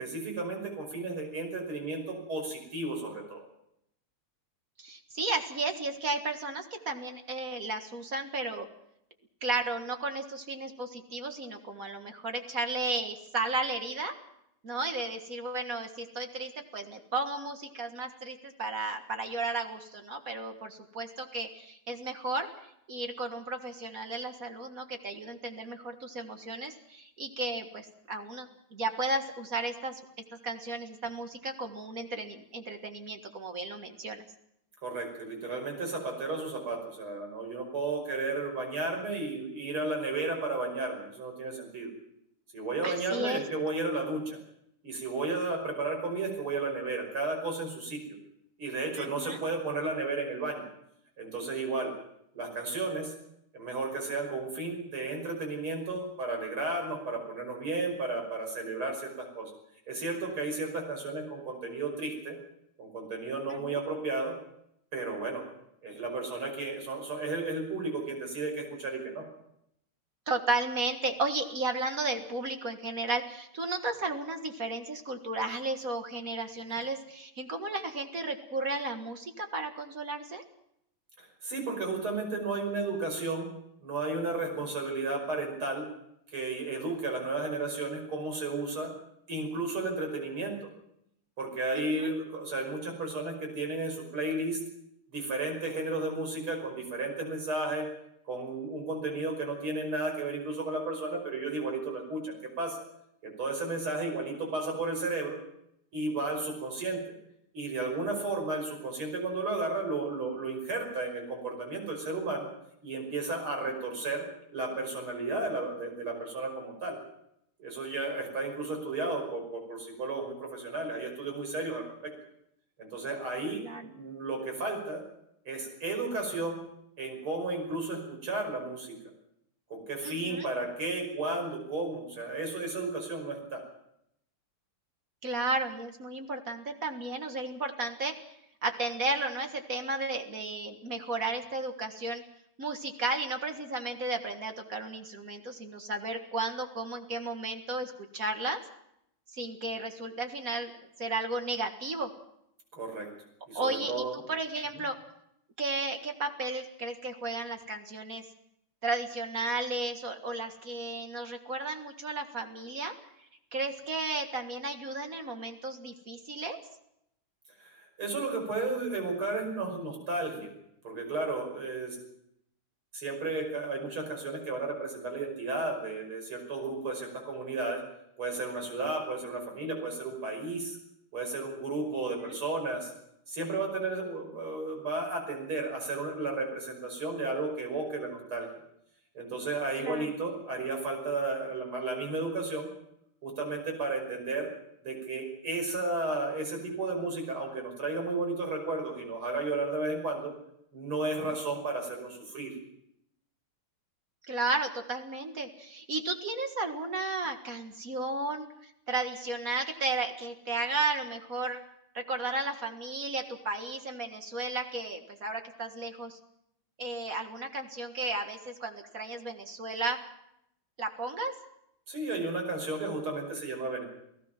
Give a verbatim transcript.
específicamente con fines de entretenimiento positivo sobre todo. Sí, así es, y es que hay personas que también eh, las usan, pero claro, no con estos fines positivos, sino como a lo mejor echarle sal a la herida, ¿no? Y de decir, bueno, si estoy triste, pues me pongo músicas más tristes para para llorar a gusto, ¿no? Pero por supuesto que es mejor ir con un profesional de la salud, ¿no? Que te ayude a entender mejor tus emociones y que, pues, aún no ya puedas usar estas estas canciones, esta música como un entreni entretenimiento, como bien lo mencionas. Correcto, y literalmente zapatero a sus zapatos. O sea, no, yo no puedo querer bañarme y ir a la nevera para bañarme. Eso no tiene sentido. Si voy a Así bañarme es es. que voy a ir a la ducha. Y si voy a preparar comida es que voy a la nevera. Cada cosa en su sitio. Y de hecho no se Ujú. puede poner la nevera en el baño. Entonces igual, las canciones es mejor que sean con un fin de entretenimiento para alegrarnos, para ponernos bien, para, para celebrar ciertas cosas. Es cierto que hay ciertas canciones con contenido triste, con contenido no muy Ujú. apropiado, pero bueno, es la persona que, son, son- es el, es el público quien decide qué escuchar y qué no. Totalmente. Oye, y hablando del público en general, ¿tú notas algunas diferencias culturales o generacionales en cómo la gente recurre a la música para consolarse? Sí, porque justamente no hay una educación, no hay una responsabilidad parental que eduque a las nuevas generaciones cómo se usa incluso el entretenimiento. Porque Ujú. hay, o sea, hay muchas personas que tienen en su playlist diferentes géneros de música con diferentes mensajes, con un contenido que no tiene nada que ver incluso con la persona, pero ellos igualito lo escuchan. ¿Qué pasa? Que todo ese mensaje igualito pasa por el cerebro y va al subconsciente. Y de alguna forma el subconsciente cuando lo agarra lo, lo, lo injerta en el comportamiento del ser humano y empieza a retorcer la personalidad de la, de, de la persona como tal. Eso ya está incluso estudiado por, por, por psicólogos muy profesionales, hay estudios muy serios al respecto. Entonces ahí Claro. lo que falta es educación en cómo incluso escuchar la música, con qué fin, Ujú. para qué, cuándo, cómo, o sea, eso, esa educación no está. Claro, y es muy importante también, o sea, importante atenderlo, ¿no? Ese tema de de mejorar esta educación musical y no precisamente de aprender a tocar un instrumento, sino saber cuándo, cómo, en qué momento escucharlas, sin que resulte al final ser algo negativo. Correcto. Y sobre Oye, y tú, por todo, ejemplo, ujú. ¿qué qué papel crees que juegan las canciones tradicionales o o las que nos recuerdan mucho a la familia? ¿Crees que también ayudan en momentos difíciles? Eso lo que puede evocar es nos- nostalgia, porque claro, es- siempre ca- hay muchas canciones que van a representar la identidad de, de ciertos grupos, de ciertas comunidades. Puede ser una ciudad, puede ser una familia, puede ser un país, puede ser un grupo de Ujú. personas. Siempre va a tener, uh, va a tender a ser una- la representación de algo que evoque la nostalgia. Entonces ahí Claro. igualito haría falta la, la misma educación justamente para entender de que esa, ese tipo de música, aunque nos traiga muy bonitos recuerdos y nos haga llorar de vez en cuando, no es razón para hacernos sufrir. Claro, totalmente. ¿Y tú tienes alguna canción tradicional que te que te haga a lo mejor recordar a la familia, a tu país en Venezuela, que, pues, ahora que estás lejos, eh, alguna canción que a veces cuando extrañas Venezuela la pongas? Sí, hay una canción que justamente se llama Venezuela.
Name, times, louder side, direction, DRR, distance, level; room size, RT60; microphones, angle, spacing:
voice 1, 0.0-3.4 34.8-41.9 42.5-44.4 44.8-48.2 48.6-50.6 51.2-51.9 52.3-53.1 53.5-59.5 59.9-62.4 62.8-64.3 64.9-65.5 65.8-69.2 81.2-83.5 83.8-85.9 86.3-88.9 89.3-90.6 91.4-94.6 95.1-97.9 98.3-102.8 103.2-105.4 105.9-107.0 107.5-112.5 112.8-117.0 117.6-122.1 122.8-125.0 125.5-126.6 127.0-129.0 129.7-133.6 152.7-153.1 153.5-154.1 167.6-170.5 170.8-172.0 172.9-177.8 178.2-180.8 181.1-182.9 183.3-188.5 189.1-192.7 193.2-194.5 194.8-200.3 200.7-202.5 221.9-223.8, right 3 dB, 75° right, 3 dB, 6.4 m, -33 dB
voice 2, 4.8-8.7 9.4-14.1 14.6-22.5 22.9-30.0 30.3-34.2 42.8-43.5 49.0-49.4 63.5-63.8 70.3-80.4 91.7-92.1 123.6-123.9 130.0-130.5 135.2-138.1 138.6-142.2 142.6-148.6 149.3-150.7 151.0-152.1 153.6-155.0 155.6-158.3 158.8-162.9 163.5-166.6 182.0-182.4 189.8-190.1 204.3-211.6 211.9-216.2 216.8-220.0 220.8-221.3, right 2 dB, 45° right, 6 dB, 2.0 m, -34 dB
29.0 x 17.0 x 5.9 m, 0.76 s
omnidirectional pair, 2.4 m